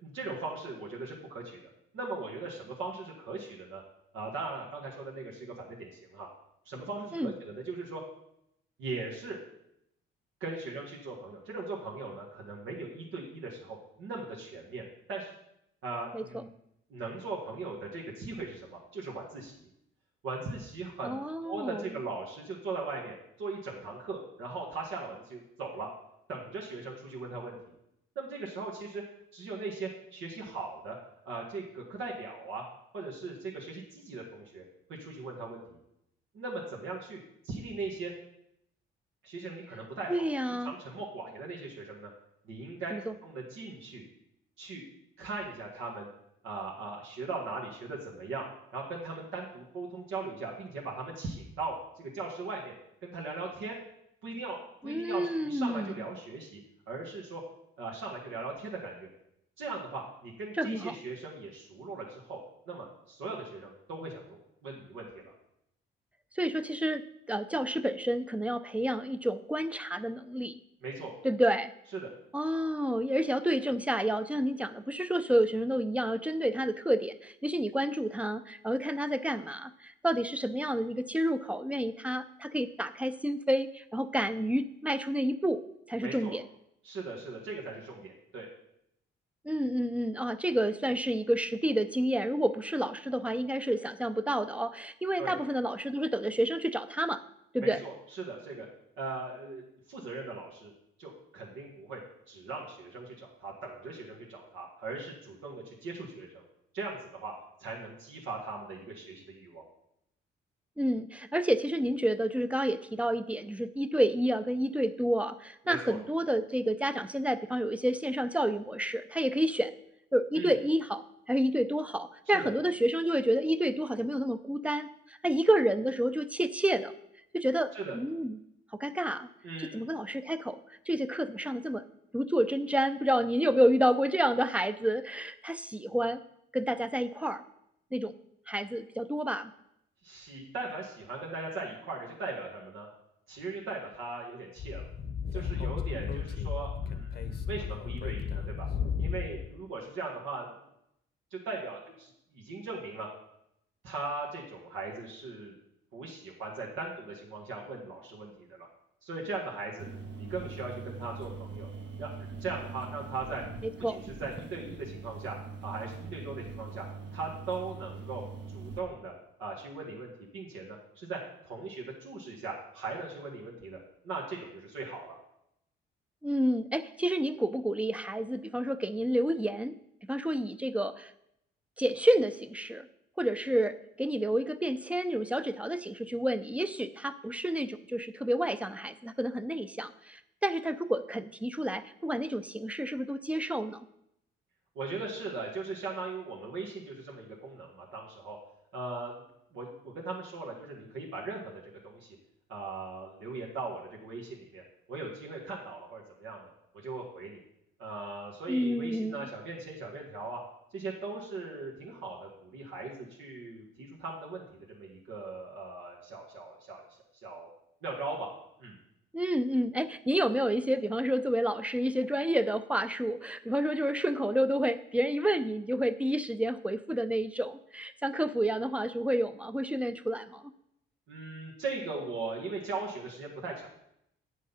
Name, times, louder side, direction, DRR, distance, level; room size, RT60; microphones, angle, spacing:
voice 1, 0.0-1.6 1.9-3.8 4.1-6.3 6.6-8.0 8.8-9.4 10.4-15.3 15.8-16.5 16.9-19.5 20.2-25.9 26.3-27.7 28.1-29.0 29.3-31.0 31.2-32.6 32.9-34.6 34.9-35.8 36.3-37.2 37.4-38.1 39.2-42.1 42.4-42.9 43.2-44.0 44.6-44.8 45.2-46.1 46.4-48.5 48.7-52.7 53.0-53.8 54.2-54.6 54.8-56.6 56.9-57.4 57.8-59.1 59.6-62.4 62.7-65.3 70.8-71.1 71.9-72.1 86.0-86.4 86.8-88.5 95.2-95.4 97.6-98.7 99.0-100.7 101.0-102.0 102.3-106.4 106.7-107.3 107.6-109.6 115.6-116.0 120.3-120.5 122.4-122.5 127.7-127.9 129.4-129.7 140.0-142.9 143.3-144.9 145.3-148.7 149.0-150.5 151.3-153.1 153.8-155.5 155.9-158.7 159.0-159.9 160.2-161.7 162.0-163.4 163.9-165.4 165.6-166.8 167.1-168.2 168.5-169.1 169.4-173.8 174.0-175.2 194.7-198.4 198.7-199.2 199.5-201.4 201.8-202.1 202.5-204.6 204.9-206.4 206.7-207.4 207.8-210.4 210.7-216.8 217.2-217.5 217.8-218.3 218.6-218.8 231.1-233.7, right 3 dB, 85° right, -3 dB, 1.7 m, -39 dB
voice 2, 21.0-21.9 40.1-40.7 42.9-43.1 54.8-56.0 60.6-61.0 66.3-70.6 71.2-71.7 72.3-85.6 85.9-86.4 89.4-97.2 97.5-97.8 110.8-119.7 120.1-126.9 127.3-128.4 128.8-129.3 129.6-131.8 132.1-136.2 136.5-137.4 137.9-138.1 138.5-139.5 163.6-164.0 176.2-179.7 180.1-181.1 181.8-182.9 183.2-193.8 208.5-209.2 219.1-230.4, equal, 5° right, 12 dB, 0.5 m, -29 dB
Speech / Wind, 144.6-149.5, left 7 dB, 55° left, 0.8 m, -34 dB
sound 1, 159.8-168.8, right 4 dB, 65° right, 1.2 m, -43 dB
8.5 x 6.4 x 5.5 m, 0.77 s
cardioid pair, 90°, 20 cm